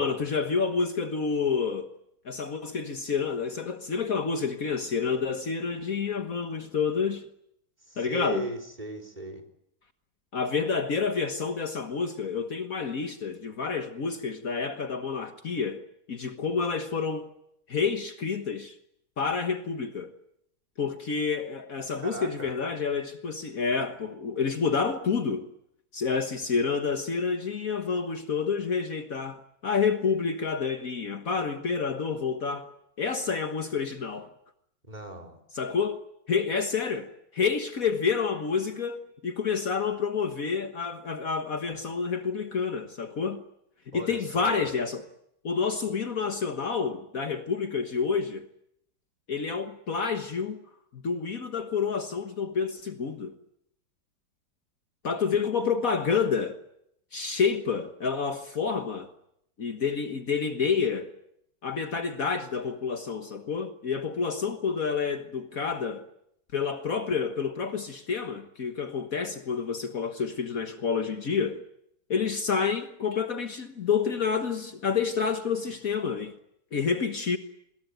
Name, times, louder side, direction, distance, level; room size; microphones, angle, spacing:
voice 1, 0.0-1.9 2.3-7.3 8.0-8.5 10.3-17.3 17.7-18.8 19.2-20.1 20.8-25.5 25.9-32.7 33.0-34.3 35.5-36.0 36.3-43.4 43.9-45.1 45.4-48.5 49.3-50.6 50.9-53.4 55.0-56.6 57.1-59.1 59.6-61.1 61.6-66.1 66.5-71.6 72.1-76.4 76.7-77.4, left 5 dB, 55° left, 1.8 m, -29 dB
voice 2, 7.9-9.4 22.0-22.6 34.9-35.4 43.9-44.8, right 2 dB, 25° right, 3.9 m, -38 dB
25.0 x 21.5 x 9.3 m
omnidirectional pair, 1.8 m